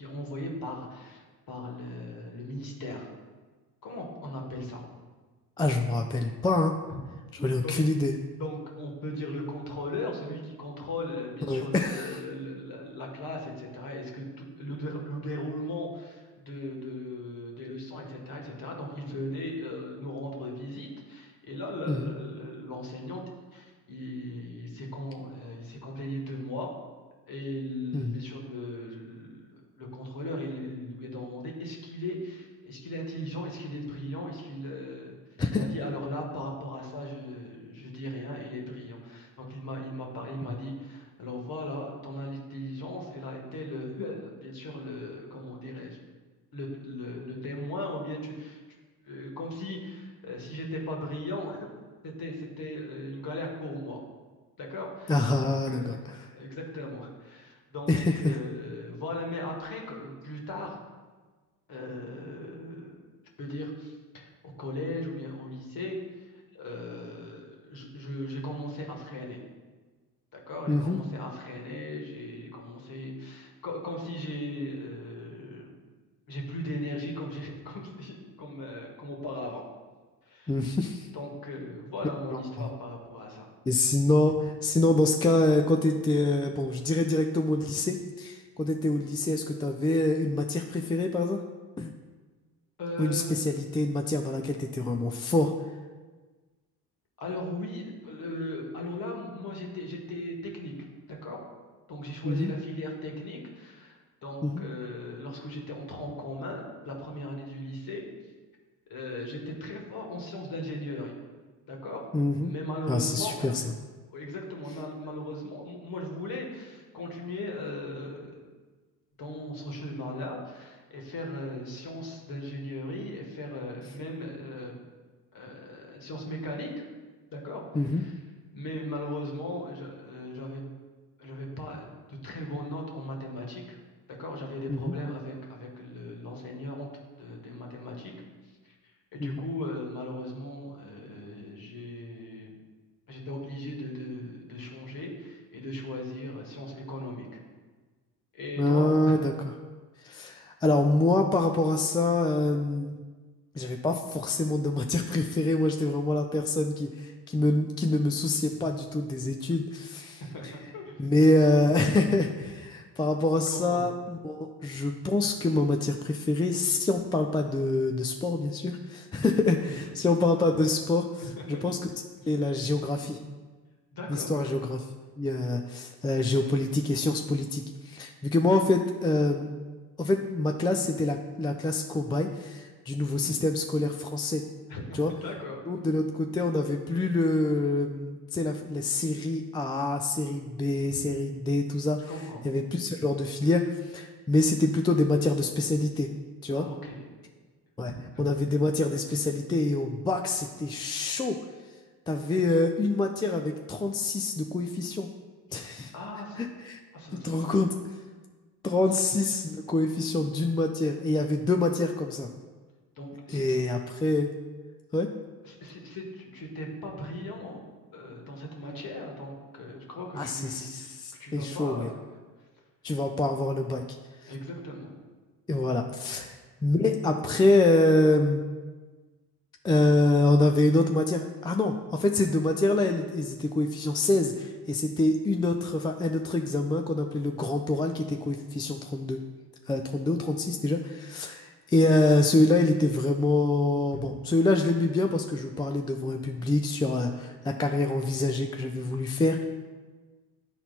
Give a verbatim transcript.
est envoyé par, par le, le ministère. Comment on appelle ça? Ah, je me rappelle pas, hein. J'en ai Donc, aucune idée. donc, on peut dire le contrôleur, celui qui contrôle, euh, bien Ouais. sûr, le- le- le- la, la classe, et cetera. Est-ce que tout, le, dé- le déroulement de, de- des leçons, et cetera, et cetera. Donc, il venait euh, nous rendre visite. Et là, le- Mhm. le- l'enseignante, il, il s'est con- euh, il s'est complété de moi. Et le- bien Mhm. sûr, le, le- le contrôleur, il, il lui a demandé est-ce qu'il est, est-ce qu'il est intelligent, est-ce qu'il est brillant, est-ce qu'il euh, il a dit, alors là, par rapport à ça, je, je dis rien, il est brillant. Donc, il m'a, il m'a parlé, il m'a dit, alors voilà, ton intelligence, elle a été le, bien sûr, le, comment dirais-je, le, le, le témoin, ou bien tu, tu- euh, comme si, euh, si j'étais pas brillant, c'était, c'était euh, une galère pour moi. D'accord? Donc, Ah, le euh, gars. exactement. Donc, euh, voilà, mais après, que- plus tard, euh, je peux dire au collège ou bien au lycée, euh, je- je- j'ai commencé à freiner. D'accord? J'ai Mhm. commencé à freiner, j'ai commencé co- comme si j'ai euh, j'ai plus d'énergie comme j'ai comme si- comme euh, comme auparavant. Mhm. Donc euh, voilà mon histoire par rapport à ça. Et sinon, sinon, dans ce cas, euh, quand tu étais, bon, je dirais directement au lycée. Quand tu étais au lycée, est-ce que tu avais une matière préférée, par exemple? Ou une Euh, spécialité, une matière dans laquelle tu étais vraiment fort? alors oui, euh, alors là, moi j'étais j'étais technique, d'accord? Donc j'ai choisi la Mhm. filière technique. Donc Mhm. euh, lorsque j'étais en tronc commun, la première année du lycée, euh, j'étais très fort en sciences d'ingénierie, d'accord? Mhm. Mais Ah, c'est malheureusement, super ça. exactement, mal- malheureusement, m- moi je voulais continuer euh, dans ce chemin-là et faire euh, sciences d'ingénierie et faire euh, même euh, euh, sciences mécaniques, d'accord? Mhm. Mais malheureusement, je- euh, j'avais j'avais pas de très bonnes notes en mathématiques. D'accord? J'avais des Mhm. problèmes avec, avec le- l'enseignante de, des mathématiques. Et du Mhm. coup, euh, malheureusement, euh, j'ai, j'étais obligé de, de, de changer et de choisir sciences économiques. Et toi? Ah, d'accord. Alors moi, par rapport à ça, euh, j'avais pas forcément de matière préférée. Moi, j'étais vraiment la personne qui, qui me, qui ne me souciait pas du tout des études. Mais euh, par rapport à Comment? ça, bon, je pense que ma matière préférée, si on ne parle pas de, de sport, bien sûr, si on ne parle pas de sport, je pense que c'est la géographie, D'accord. l'histoire, géographie, euh, euh, géopolitique et sciences politiques. Vu que moi, en fait, euh, en fait ma classe, c'était la, la classe cobaye du nouveau système scolaire français. Tu vois? D'accord. Nous, de notre côté, on n'avait plus le, tu sais, la, la série A, série B, série D, tout ça. Je Il comprends. n'y avait plus ce genre de filière, mais c'était plutôt des matières de spécialité, tu Ah, ok. vois? Ouais. On avait des matières de spécialité et au bac, c'était chaud. Tu avais une matière avec trente-six de coefficient. Ah, c- ah, ça, Tu te rends compte? Trente-six de coefficient d'une matière. Et il y avait deux matières comme ça. donc, c'est, c'est- Et après, ouais. c'est- c'est- tu tu étais pas brillant euh, dans cette matière, donc euh, je crois que Ah, c'est tu, que tu c'est vas chaud, ouais. pas. Tu vas pas avoir le bac. Exactement. Et voilà. Mais après, euh, euh, on avait une autre matière. Ah non, en fait, ces deux matières-là, elles, elles étaient coefficient seize. Et c'était une autre, enfin, un autre examen qu'on appelait le grand oral qui était coefficient trente-deux. Euh, trente-deux ou trente-six déjà. Et euh, celui-là, il était vraiment... Bon, celui-là, je l'aimais bien parce que je parlais devant un public sur euh, la carrière envisagée que j'avais voulu faire.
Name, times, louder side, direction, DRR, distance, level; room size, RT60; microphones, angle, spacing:
voice 1, 0.0-3.1 3.8-4.8 6.9-7.0 7.6-7.8 8.3-26.8 27.3-35.1 35.5-46.0 46.5-48.8 49.1-51.7 52.0-54.0 54.6-56.0 56.3-60.8 61.7-63.0 63.4-66.0 66.5-69.4 70.3-75.8 76.3-79.7 80.3-80.5 81.1-83.5 92.8-93.3 93.6-93.8 97.2-101.4 101.9-108.1 108.9-111.2 111.7-112.1 112.4-113.7 114.1-118.5 119.2-124.9 125.3-126.8 127.3-128.2 128.5-130.6 131.2-133.8 134.2-136.9 137.2-138.1 139.1-142.5 143.1-147.4 148.3-149.2 160.3-161.0 163.5-163.9 169.6-170.0 171.2-171.6 172.2-172.3 173.9-174.3 183.0-183.4 184.7-185.6 190.9-191.0 192.1-192.4 196.5-197.0 197.9-198.2 205.9-206.4 206.9-207.3 208.8-208.9 213.0-213.6 215.4-217.6 217.9-222.0 224.3-224.9 226.1-226.2 243.9-244.0, left 1 dB, 45° left, 0 dB, 1.8 m, -38 dB
voice 2, 5.6-6.7 7.4-8.2 11.5-12.2 21.9-22.1 27.9-28.2 35.4-35.6 55.1-56.3 57.9-58.4 70.7-71.0 80.5-81.1 82.3-82.7 83.7-91.4 91.8-91.9 93.0-95.5 102.2-102.5 104.4-104.6 112.1-112.5 112.9-113.6 127.7-128.0 134.7-134.9 139.2-139.4 148.6-149.3 150.0-152.9 153.6-160.5 161.0-171.8 172.3-173.2 174.1-174.9 175.2-179.5 180.0-184.4 185.0-185.1 185.7-192.1 192.4-196.1 196.4-196.7 197.8-197.9 198.2-201.4 202.1-205.1 205.5-205.9 206.4-206.8 207.1-207.7 208.6-212.3 213.3-214.3 214.9-215.1 220.2-221.9 222.8-223.8 224.2-224.3 225.5-226.3 226.6-228.4 229.6-239.2 239.7-249.4, left 2 dB, 10° left, 4 dB, 0.4 m, -26 dB
11.0 x 4.2 x 4.1 m, 1.3 s
figure-of-eight pair, 55°, 49 cm